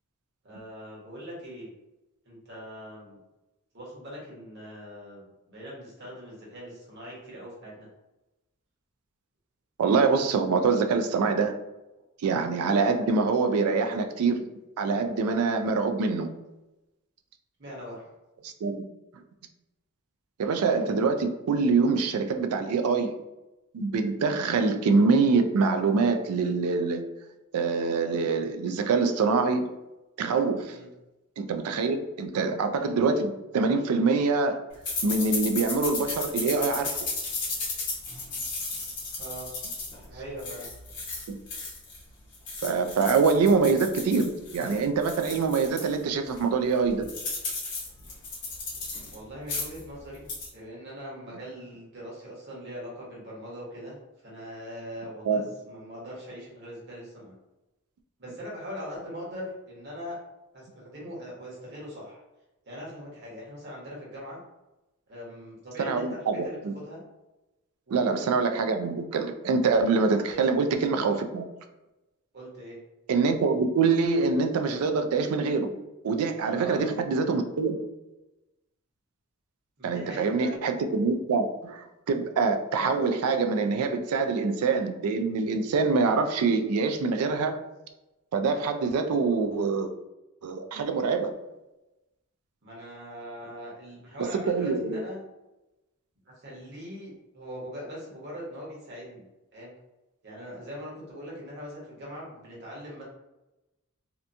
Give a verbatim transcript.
أه بقول لك ايه انت واخد بالك ان آه، بقينا بنستخدم الذكاء الاصطناعي كتير قوي في حياتنا. والله بص، هو موضوع الذكاء الاصطناعي ده يعني على قد ما هو بيريحنا كتير، على قد ما انا مرعوب منه. اشمعنى بقى؟ أصلاً يا باشا، انت دلوقتي كل يوم الشركات بتاع الاي اي بتدخل كمية معلومات لل... لل- آه، ل- للذكاء الاصطناعي تخوف. مم. انت متخيل؟ انت اعتقد دلوقتي ثمانين في المية من اللي بيعمله البشر الاي اي عارفه. اه، ده حقيقة فعلا. ف- فهو ليه مميزات كتير. يعني انت مثلا ايه المميزات اللي انت شايفها في موضوع الاي اي ده؟ والله من وجهة نظري، بما ان انا مجال دراستي اصلا ليه علاقة بالبرمجة وكده، فانا والله ز- ما ما اقدرش اعيش من غير الذكاء الاصطناعي. بس انا بحاول على قد ما اقدر ان انا استخدمه آه، واستغله صح. يعني انا افهمك حاجة، احنا مثلا عندنا في الجامعة أم، بس طبيعي انا ان هقول انت لك الحاجات حاجه. اللي بتاخدها. لا قول لا، قول. بس انا اقول لك حاجه قبل ما تتكلم. انت قبل ما تتكلم قلت كلمه خوفتني، قلت ايه؟ ان انت بتقول لي ان انت مش هتقدر تعيش من غيره. ودي على فكره دي اه، في حد ذاته مشكله. ما يعني دي انت حقيقة فاهمني، فعلا. حته ان انت تبقى تحول حاجه من ان هي بتساعد الانسان لان الانسان ما يعرفش يعيش من غيرها. فده في حد ذاته حاجه مرعبه. ما انا اللي بحاول بس انت اعمله قول لي دلوقتي ان انا اخليه هو مج... بس مجرد ان هو بيساعدني، فاهم؟ يعني أنا زي ما انا كنت بقول لك ان احنا مثلا في الجامعه بنتعلم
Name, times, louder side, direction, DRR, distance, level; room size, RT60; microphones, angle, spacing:
voice 1, 0.4-1.7 2.3-3.2 3.7-7.9 17.6-18.1 30.6-30.9 39.2-39.5 40.1-40.6 49.1-50.3 50.5-54.0 54.2-57.3 58.2-60.2 60.5-62.2 62.7-64.4 65.1-67.0 67.9-68.1 70.2-70.4 72.3-72.8 76.6-76.8 79.8-80.5 92.6-95.2 96.2-99.2 99.5-99.7 100.2-103.0, equal, 50° right, -5 dB, 1.1 m, -41 dB
voice 2, 9.8-11.6 12.2-14.5 14.8-16.3 18.4-18.9 20.4-23.2 23.7-27.0 27.5-29.7 30.2-30.8 31.4-34.6 35.0-37.0 41.3-41.4 42.6-47.1 55.3-55.4 65.8-66.7 67.9-71.5 73.1-75.7 76.0-77.9 79.8-87.6 88.3-89.9 90.4-91.4 94.2-95.0, right 4 dB, 90° right, 7 dB, 0.3 m, -25 dB
sound 1, 34.8-42.0 42.3-45.9 46.4-46.5 46.7-49.1 49.4-49.8 50.1-50.5, left 3 dB, 55° left, 0.9 m, -34 dB
2.8 x 2.2 x 2.5 m, 0.99 s
head